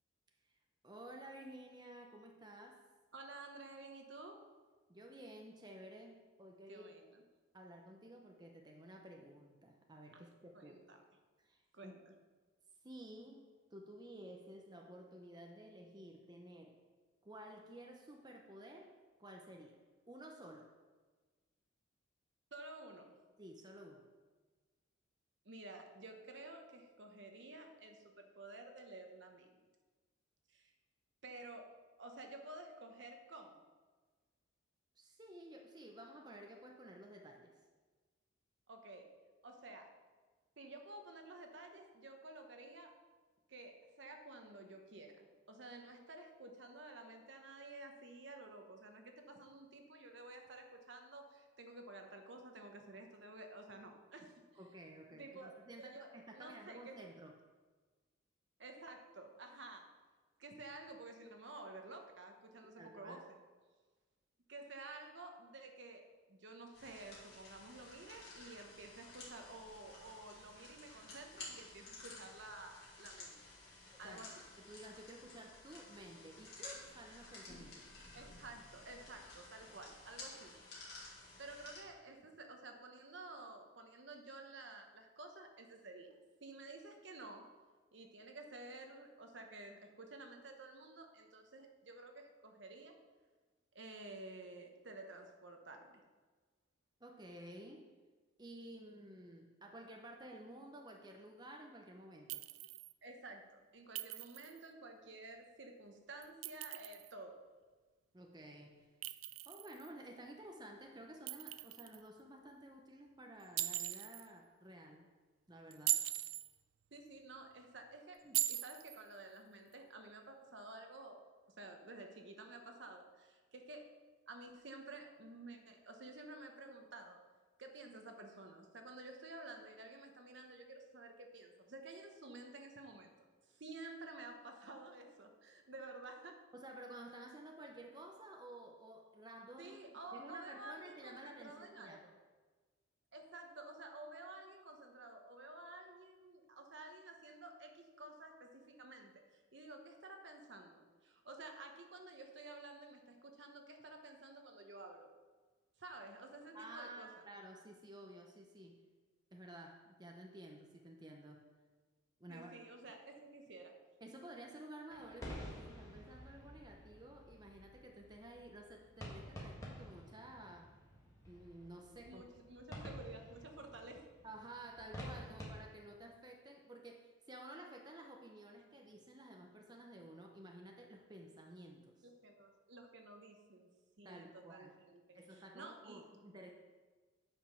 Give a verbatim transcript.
Hola Virginia, ¿cómo estás? Hola Andrea, ¿bien y tú? Yo bien, chévere. Hoy Qué quería bueno. hablar contigo porque te tengo una pregunta, a ver qué se te ocurre. Cuéntame, cuéntame. Si tú tuvieses la oportunidad de elegir tener cualquier superpoder, ¿cuál sería? Uno solo. Solo uno. Sí, solo uno. Mira, yo creo que escogería el superpoder de leer la mente. Pero, o sea, yo puedo escoger cómo. Sí, yo, sí, vamos a poner que puedes poner los detalles. Ok, o sea, si yo puedo poner los detalles, yo colocaría que sea cuando yo quiera. O sea, de no estar escuchando de la mente a nadie así a lo loco. O sea, no es que esté pasando un tipo y yo le voy a estar escuchando, tengo que pagar tal cosa, tengo que hacer esto, tengo que... O sea, no. Ok, ok, que Tipo, no se sienta que estás no caminando sé, por que... centro. Exacto, ajá. Que sea algo, porque si no me voy a volver loca escuchando ese Tal poco de cual. voces. Que sea algo de que yo no sé, supongamos lo mire y empiece a escuchar, o, o lo mire y me concentre y empiece a escuchar la, la mente. Algo Exacto. así. Que tú digas, yo quiero escuchar tu mente y ¡flu! Salen los pensamientos. Exacto, exacto, tal cual, algo así. Pero creo que ese, o sea, poniendo, poniendo yo la, las cosas, ese sería. Si me dices que no, y tiene que ser, o sea, que escuche la mente de todo el mundo, entonces yo creo que escogería eh, teletransportarme. Ok. Y mm, a cualquier parte del mundo, cualquier lugar, en cualquier momento. Exacto, en cualquier momento, en cualquier circunstancia, eh, todo. Ok. Oh, bueno, están interesantes. Creo que son, dema- o sea, los dos son bastante útiles para la vida real, la verdad. Sí, sí, no, esa, es que, y sabes que con lo de las mentes, a mí me ha pasado algo, o sea, desde chiquita me ha pasado, que es que a mí siempre me, o sea, yo siempre me he preguntado, ¿qué piensa esa persona? O sea, cuando yo estoy hablando y alguien me está mirando, yo quiero saber qué piensa. O sea, ¿qué hay en su mente en ese momento? Siempre me ha pasado eso, de verdad. O sea, pero cuando están haciendo cualquier cosa o, o random, Sí, es o, o una veo a persona y alguien te llama la concentrado atención en y algo. ya. Exacto, o sea, o veo a alguien concentrado, o veo a alguien, o sea, alguien haciendo X cosa específicamente, y digo, ¿qué estará pensando? O sea, aquí cuando yo estoy hablando y me está escuchando, ¿qué estará pensando cuando yo hablo? ¿Sabes? O sea, ese tipo de Ah, cosas. claro, sí, sí, obvio, sí, sí. Es verdad, ya te entiendo, sí te entiendo. Sí, Una, sí, o sea, eso quisiera. Eso podría ser un arma de doble filo. Si están pensando algo negativo, imagínate que tú estés ahí, no sé, tendrías que tener como que mucha, mm, no sé, como, Mucha, mucha seguridad, mucha fortaleza. ajá, tal cual, como para que no te afecten, porque si a uno le afectan las opiniones que dicen las demás personas de uno, imagínate los pensamientos, Los que no, los que no dicen, sí, tal cual. totalmente. Eso está como No, uh, y interesante.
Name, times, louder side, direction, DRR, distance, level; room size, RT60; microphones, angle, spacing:
voice 1, 0.8-2.8 4.9-6.9 7.5-10.7 11.4-12.0 12.8-16.8 17.2-19.8 20.1-20.7 23.4-24.0 35.0-37.6 54.6-57.3 62.6-63.2 73.9-74.3 74.6-77.8 97.0-97.9 98.4-102.5 108.1-108.9 109.4-115.1 115.5-116.1 118.2-118.5 136.5-142.0 156.5-158.8 159.3-161.5 162.2-162.5 164.0-170.7 171.3-172.2 174.2-182.1 184.0-184.7 185.1-186.5, right 1 dB, 20° right, 2 dB, 0.7 m, -53 dB
voice 2, 3.1-4.4 6.7-7.2 10.1-10.2 10.5-11.0 11.7-12.0 22.5-23.1 25.4-29.5 30.5-30.7 31.2-31.7 32.0-33.6 38.7-39.1 39.4-39.9 40.6-42.9 43.5-54.4 55.1-55.5 55.8-57.0 58.6-59.9 60.4-63.2 64.5-73.3 73.7-74.3 78.1-80.5 81.4-86.1 86.4-87.5 87.9-92.9 93.7-95.9 103.0-103.4 103.7-107.4 116.9-118.2 118.5-121.2 121.6-123.9 124.3-127.2 127.6-133.1 133.5-136.4 139.6-142.1 143.1-155.1 155.8-157.1 162.3-163.7 172.0-174.1 182.0-183.7 184.0-186.0, right 2 dB, 65° right, 4 dB, 1.0 m, -52 dB
sound 1, 66.7-81.8, left 2 dB, 55° left, 2.6 m, -54 dB
Chink clink, 102.3-102.9 104.0-104.6 106.2-107.1 109.0-109.9 111.3-112.0 113.6-114.3 115.7-116.5 118.3-119.0, right 15 dB, 85° right, 0.3 m, -40 dB
sound 2, 164.9-175.5, equal, 15° left, 1.5 m, -51 dB
8.8 x 4.9 x 5.7 m, 1.3 s
head